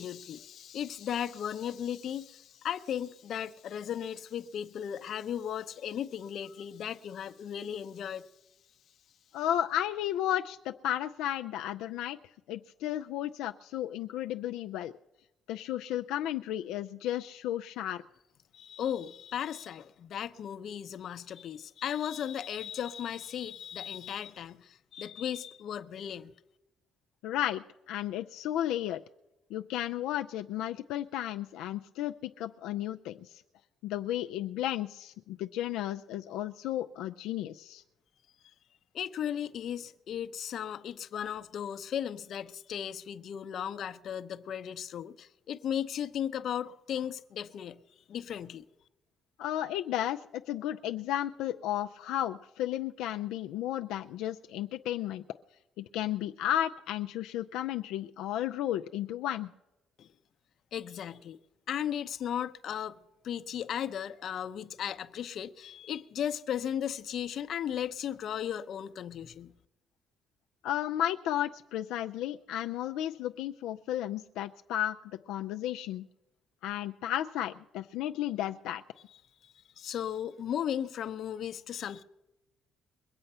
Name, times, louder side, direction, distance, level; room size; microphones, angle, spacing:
voice 1, 0.0-8.2 18.5-26.3 38.9-47.8 48.1-48.6 60.0-60.1 60.7-61.4 61.7-63.0 63.2-69.5 79.4-82.0, left 9 dB, 65° left, 0.7 m, -36 dB
voice 2, 9.3-12.2 12.5-14.9 15.5-18.0 27.2-29.0 29.5-33.4 33.8-37.8 49.4-55.2 55.8-59.5 70.6-76.0 76.6-78.8, left 12 dB, 85° left, 0.4 m, -33 dB
22.5 x 7.9 x 5.6 m
cardioid pair, 90°, 0 cm